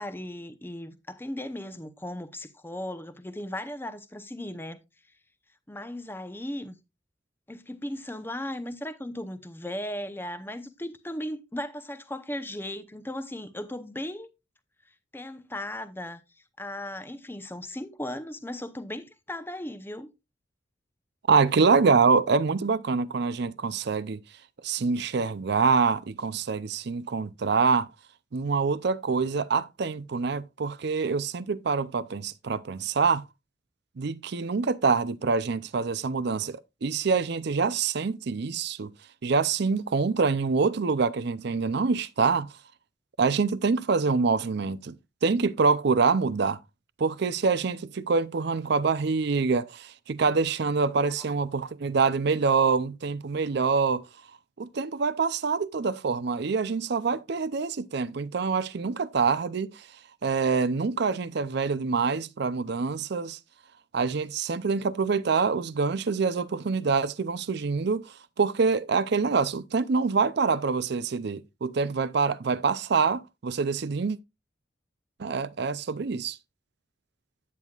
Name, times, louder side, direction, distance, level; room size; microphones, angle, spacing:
voice 1, 0.0-4.8 5.7-6.8 7.5-14.3 15.1-16.2 16.6-20.1, left 1 dB, 10° left, 0.7 m, -36 dB
voice 2, 21.3-24.2 24.6-27.9 28.3-33.2 34.0-38.9 39.2-42.5 43.2-44.9 45.2-46.6 47.0-54.1 54.6-59.9 60.2-63.4 63.9-74.2 75.2-76.4, right 4 dB, 60° right, 0.5 m, -25 dB
9.6 x 9.0 x 2.4 m
head